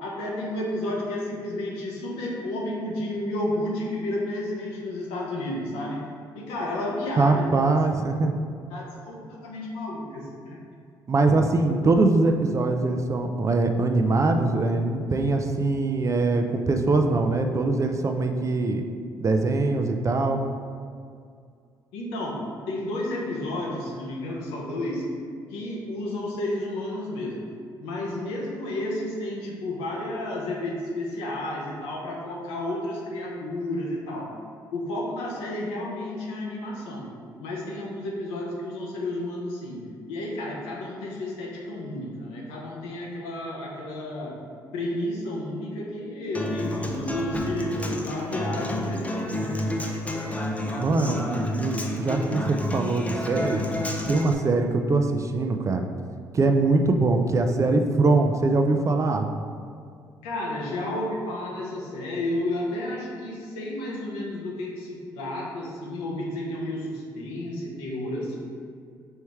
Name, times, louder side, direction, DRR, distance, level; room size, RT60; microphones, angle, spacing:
voice 1, 0.0-6.0 6.3-7.5 8.7-10.6 21.9-25.0 25.5-27.4 27.8-34.3 34.7-37.1 37.4-44.4 44.7-49.7 60.2-68.4, left 1 dB, 85° left, -2 dB, 0.8 m, -31 dB
voice 2, 7.2-8.3 11.1-18.8 19.2-20.4 50.7-53.6 54.1-55.9 56.3-59.3, right 3 dB, 35° right, 5 dB, 0.4 m, -22 dB
Human voice / Acoustic guitar, 46.3-54.3, left 1 dB, 15° left, 0.6 m, -30 dB
4.5 x 3.1 x 3.4 m, 2.2 s
supercardioid pair, 60°, 9 cm